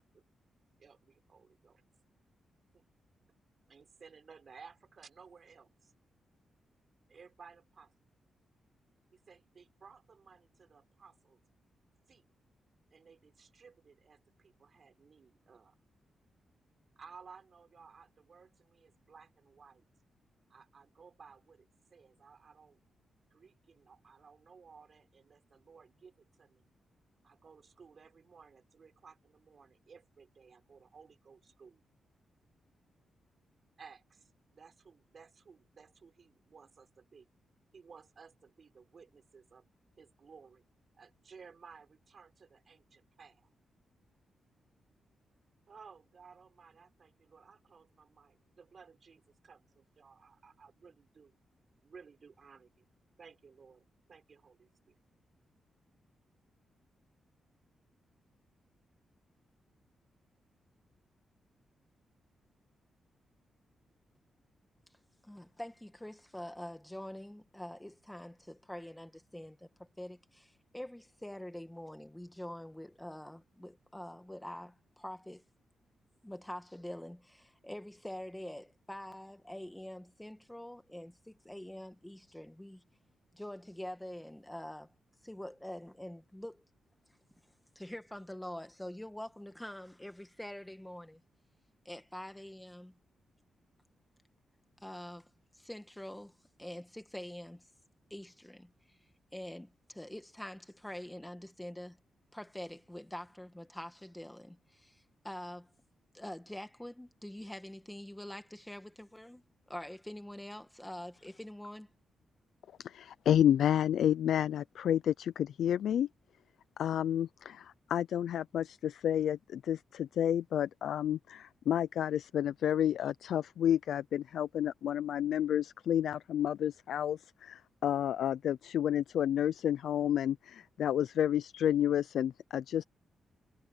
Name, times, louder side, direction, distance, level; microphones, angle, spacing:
voice 1, 0.8-1.8 2.7-2.9 3.7-5.9 7.1-7.9 9.1-11.4 12.1-12.3 12.9-15.8 17.0-19.8 20.5-22.8 23.3-26.6 27.2-31.8 33.8-37.3 37.7-39.7 40.0-40.7 41.0-43.5 45.7-51.4 51.8-52.8 53.2-55.0, right 5 dB, 40° right, 6.1 m, -57 dB
voice 2, 65.2-75.4 76.2-82.8 83.3-84.9 85.2-86.7 87.7-91.2 91.8-92.9 94.8-95.3 95.5-96.3 96.6-97.7 98.1-99.0 99.3-102.0 102.3-105.7 106.1-111.9, left 1 dB, 5° left, 1.6 m, -45 dB
voice 3, 112.8-116.1 116.8-132.8, left 10 dB, 85° left, 0.4 m, -30 dB
wide cardioid pair, 165°, 0 cm